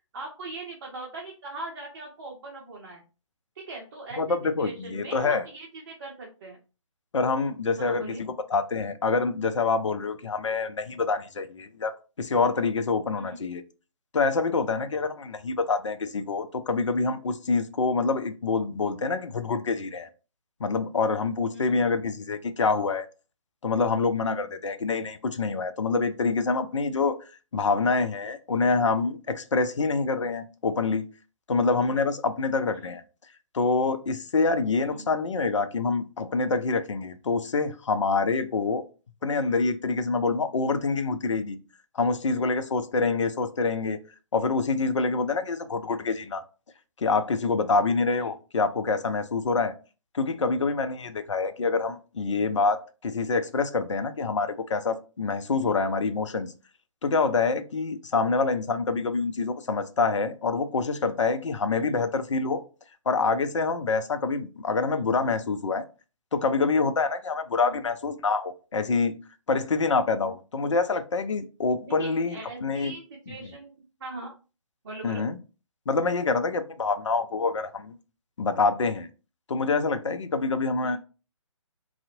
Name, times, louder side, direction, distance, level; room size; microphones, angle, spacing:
voice 1, 0.1-3.0 3.7-6.6 7.8-8.3 13.1-13.4 21.5-21.9 32.7-32.9 34.9-35.1 48.1-48.3 58.3-58.5 61.9-62.1 67.6-67.8 71.8-74.3 74.8-75.3 80.8-81.0, right 2 dB, 40° right, 0.6 m, -40 dB
voice 2, 4.2-5.4 7.1-11.9 12.2-13.6 14.1-20.1 20.6-23.1 23.6-27.2 27.5-31.0 31.5-33.0 33.5-38.8 39.2-41.6 41.9-44.0 44.3-46.4 47.0-49.7 50.1-56.5 57.0-62.6 63.1-65.9 66.3-69.1 69.5-72.9 75.0-75.4 75.9-77.9 78.4-79.1 79.5-81.0, left 4 dB, 65° left, 0.4 m, -26 dB
2.6 x 2.0 x 2.6 m
figure-of-eight pair, 135°, 17 cm